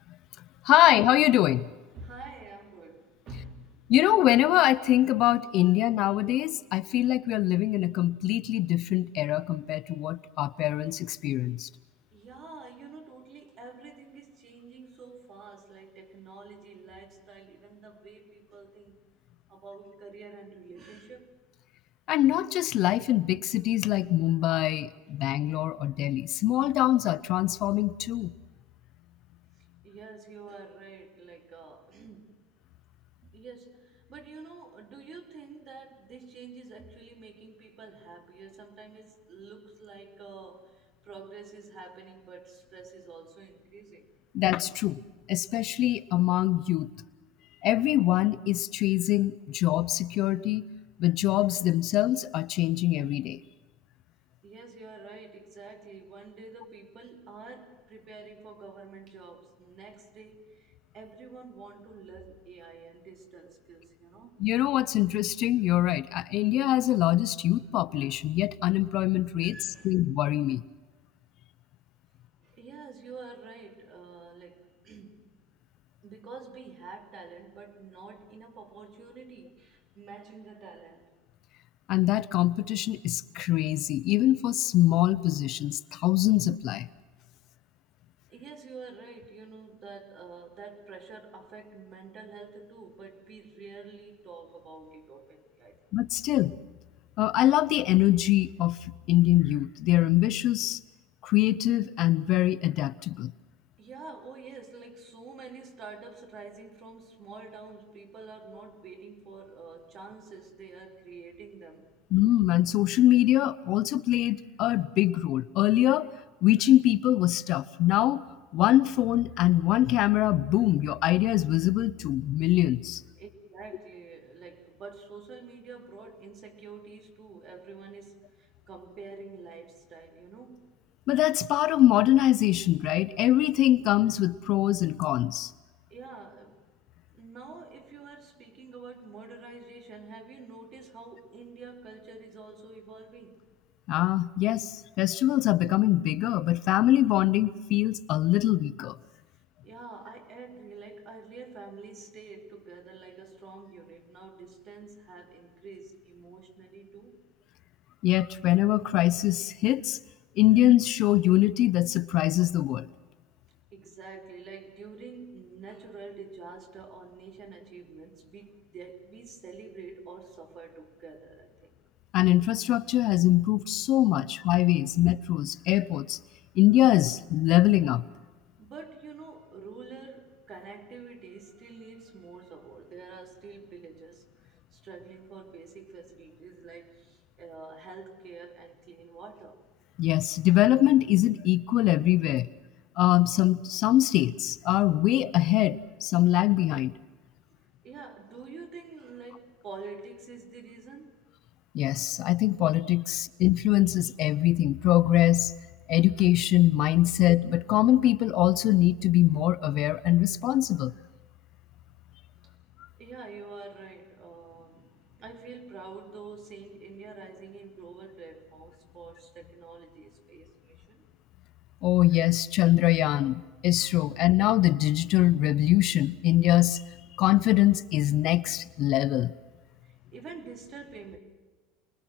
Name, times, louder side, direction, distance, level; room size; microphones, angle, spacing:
voice 1, 0.6-1.6 3.9-11.7 22.1-28.3 44.3-45.0 45.3-46.9 47.6-50.6 51.0-53.4 64.4-69.6 69.8-70.6 81.9-86.9 95.9-96.5 97.2-98.8 99.1-100.8 101.2-103.3 112.1-116.1 116.4-118.2 118.5-123.0 131.1-135.5 143.9-149.0 158.0-160.0 160.4-162.9 172.1-176.2 176.6-178.0 190.0-192.5 193.0-196.9 201.7-205.5 205.9-210.9 221.8-226.8 227.2-229.3, left 15 dB, 45° left, 0.7 m, -23 dB
voice 2, 1.9-3.9 12.1-19.0 19.5-21.4 29.8-32.4 33.2-44.1 54.4-64.4 69.4-70.0 72.4-75.4 76.0-81.1 88.3-95.9 103.8-111.9 123.1-130.7 135.9-136.6 137.1-143.4 149.6-157.3 163.7-171.8 178.6-189.6 197.5-201.2 212.4-212.5 213.0-221.0 229.8-231.2, right 4 dB, 35° right, 3.2 m, -47 dB
29.0 x 21.5 x 6.2 m
cardioid pair, 155°, 0 cm